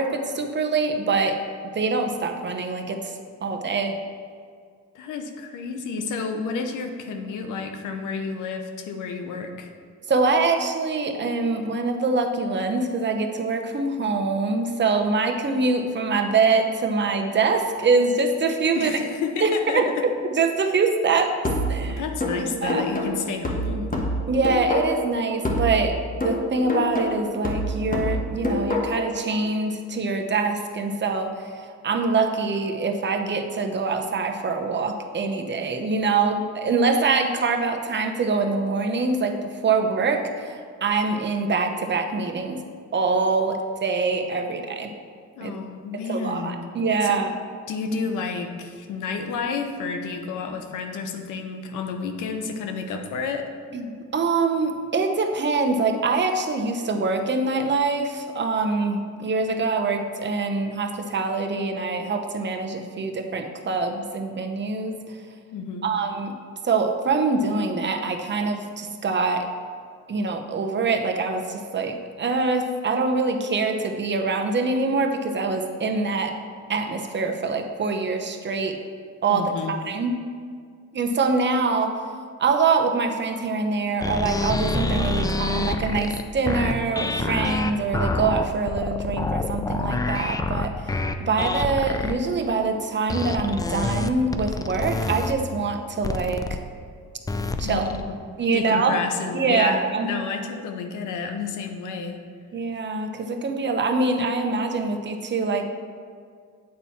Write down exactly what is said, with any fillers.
if it's super late, but they don't stop running, like, it's all day. That is crazy. So what is your commute like from where you live to where you work? So I actually am one of the lucky ones because I get to work from home. So my commute from my bed to my desk is just a few minutes, just a few steps. That's nice though that you can stay home. Yeah, it is nice, but the thing about it is like you're, you know, you're kind of chained to your desk, and so I'm lucky if I get to go outside for a walk any day, you know, unless I carve out time to go in the mornings, like before work, I'm in back-to-back meetings all day, every day. It, oh, it's man. a lot. Yeah. So do you do like nightlife, or do you go out with friends or something on the weekends to kind of make up for it? Um, it depends. Like, I actually used to work in nightlife. Um, years ago, I worked in hospitality, and I helped to manage a few different clubs and venues. Mm-hmm. Um, so from doing that, I kind of just got, you know, over it. Like, I was just like, uh, I don't really care to be around it anymore because I was in that atmosphere for like four years straight all the mm-hmm. time. And so now I'll go out with my friends here and there, or like I'll do something really calm, like a nice dinner with friends, or like go out for a little drink or something like that. But by the, usually by the time that I'm done with work, I just want to like chill, you know? And, yeah. yeah. No, I totally get it. I'm the same way. Yeah, because it can be a lot. I mean, I imagine with you too, like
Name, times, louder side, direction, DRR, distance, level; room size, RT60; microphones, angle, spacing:
voice 1, 0.0-1.4 1.7-3.1 3.4-4.0 10.1-19.0 19.4-19.9 20.2-21.4 21.7-22.0 22.6-22.8 24.3-26.0 26.2-42.6 42.9-44.9 45.4-45.5 46.0-47.3 53.7-53.8 54.1-65.0 65.8-66.3 66.6-69.5 70.1-76.3 76.7-78.8 79.2-80.2 80.9-81.9 82.4-90.8 91.2-96.6 97.6-97.9 98.4-98.9 99.3-100.1 102.5-105.6, right 4 dB, 35° right, 5 dB, 0.9 m, -24 dB
voice 2, 4.9-9.7 18.7-20.1 21.9-23.9 45.4-46.6 47.0-47.2 47.7-53.5 65.5-65.9 79.3-79.7 97.6-98.2 98.5-102.2, left 5 dB, 80° left, 5 dB, 0.9 m, -30 dB
sound 1, 21.4-25.1 25.4-29.1, left 1 dB, 30° left, 1.4 m, -27 dB
sound 2, 84.0-92.1 93.1-95.3 96.0-96.6 97.3-98.0, left 2 dB, 10° left, 0.4 m, -27 dB
8.9 x 4.1 x 5.8 m, 2.1 s
cardioid pair, 90°, 30 cm